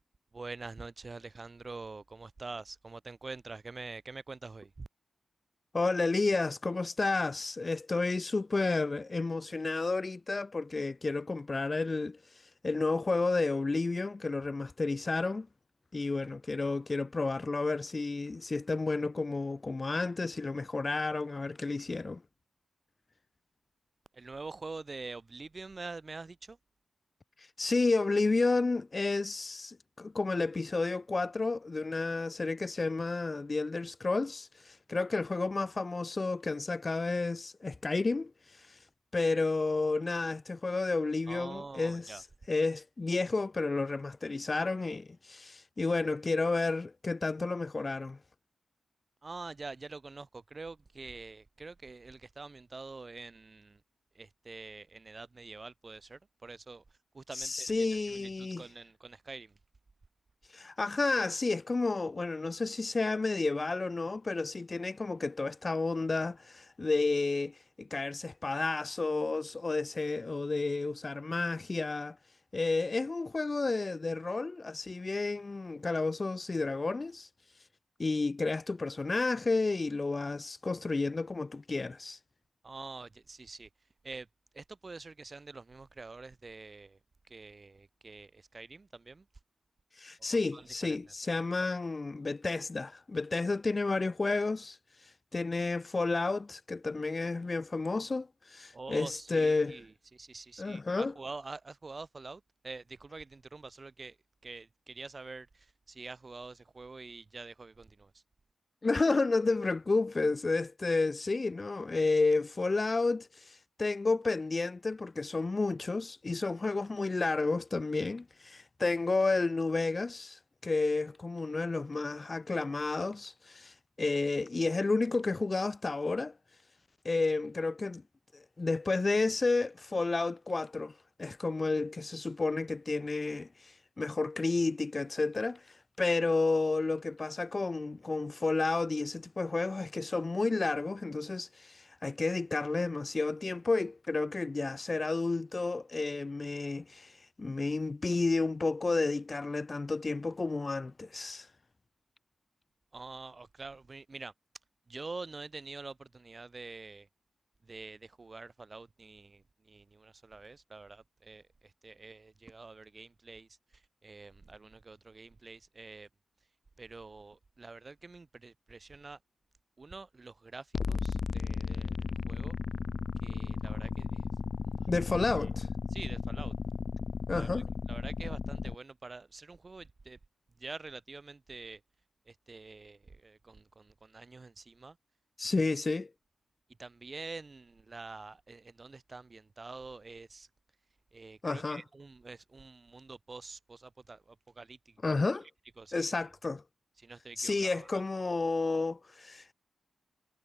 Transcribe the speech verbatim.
Buenas noches, Alejandro. ¿Cómo estás? ¿Cómo te encuentras? ¿Qué me, qué me cuentas hoy? Hola Elías, ¿cómo estás? Estoy súper emocionado ahorita porque quiero comprar el, el nuevo juego de Oblivion que lo remasterizaron y bueno, quiero, quiero probarlo a ver si, si es tan bueno como, como antes, si lo mejoraron, a ver qué le hicieron. ¿El nuevo juego de Oblivion me, ha- me has dicho? Sí, Oblivion es c- como el episodio cuatro de una serie que se llama The Elder Scrolls. Creo que el juego más famoso que han sacado es Skyrim. Pero nada, este juego de Oblivion Oh, ya. es, es viejo, pero lo remasterizaron y, y bueno, quiero ver qué tanto lo mejoraron. Ah, ya, ya lo conozco. Creo que, creo que el que estaba ambientado en, este, en edad medieval puede ser. Por eso justamente tiene similitud Sí, con, en- con Skyrim. ajá, sí, es como, bueno, no sé si sea medieval o no, pero sí tiene como que toda esta onda de caerse espadazos o de, se- o de usar magia. Eh, es un juego de, de rol, así bien calabozos y dragones. Y creas tu personaje y lo vas construyendo como tú quieras. Oh, ye- sí, sí. Eh, esto puede ser que sean de los mismos creadores de que, que Skyrim también. ¿O Sí, son sí, diferentes? se llaman Bethesda. Bethesda tiene varios juegos. Tiene Fallout, que también es bien famoso. Oh, Este, sí, sí, sí, sí, sí. ¿Has ajá. jugado, ha- has jugado Fallout? Eh, disculpa que te interrumpa, solo que, que quería saber si has jugado ese juego y ya dejo que continúes. No, no te preocupes. Este, sí, ¿no? Eh, Fallout tengo pendiente porque son muchos y son juegos muy largos también. Tengo el New Vegas, que es como uno de los más aclamados eh, y es el único que he jugado hasta ahora. Eh, creo que después de ese, Fallout cuatro es como el que se supone que tiene mejor crítica, etcétera. Pero lo que pasa con, con Fallout y ese tipo de juegos es que son muy largos, entonces hay que dedicarle demasiado tiempo y creo que ya ser adulto eh, me, me impide un poco dedicarle tanto tiempo como antes. Ah, oh, claro, mi- mira, yo no he tenido la oportunidad de, de, de jugar Fallout ni, ni, ni una sola vez, la verdad. Eh, este, he llegado a ver gameplays, eh, alguno que otro gameplays, eh, pero la verdad que me impre- impresiona, uno, los gráficos de- de- del juego, que la verdad que es De bastante... Fallout. Sí, de Fallout. La verdad, Ajá. la verdad que es bastante bueno para ser un juego de- ya relativamente este eh, con, con- con años encima. Sí, sí. Y también la en, en donde está ambientado es eh, creo que Ajá. un- es un mundo post post apocalíptico, Ajá. apocalíptico si, Exacto. si no estoy Sí, equivocado, es ¿verdad? como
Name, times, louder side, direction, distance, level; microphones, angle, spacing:
voice 1, 0.3-4.9 24.1-26.6 41.3-42.2 49.2-53.8 54.1-56.8 57.1-59.5 82.6-83.7 84.0-84.3 84.5-87.0 87.3-89.2 90.2-91.0 98.7-104.2 104.4-108.2 152.9-154.3 154.9-157.1 157.6-166.1 166.8-169.2 169.8-172.0 172.3-172.6 173.2-174.2 175.4-175.5 175.9-176.5 177.4-177.6 177.9-180.2 180.6-181.8 182.3-185.0 185.5-185.6 186.8-190.5 191.1-195.0 195.8-196.1 197.0-198.0, right 3 dB, 35° right, 6.3 m, -46 dB
voice 2, 5.7-12.2 12.6-15.5 15.9-22.2 27.4-38.8 39.1-48.2 57.3-58.6 60.5-72.2 72.5-77.3 78.0-82.2 90.0-99.8 100.6-101.1 108.8-126.3 127.0-128.0 128.3-151.5 174.9-175.7 177.3-177.7 185.4-186.1 191.4-191.8 195.0-195.5 195.9-196.6 197.4-199.5, left 3 dB, 35° left, 1.1 m, -31 dB
sound 1, 170.7-178.7, left 5 dB, 55° left, 0.9 m, -35 dB
wide cardioid pair, 95°, 0 cm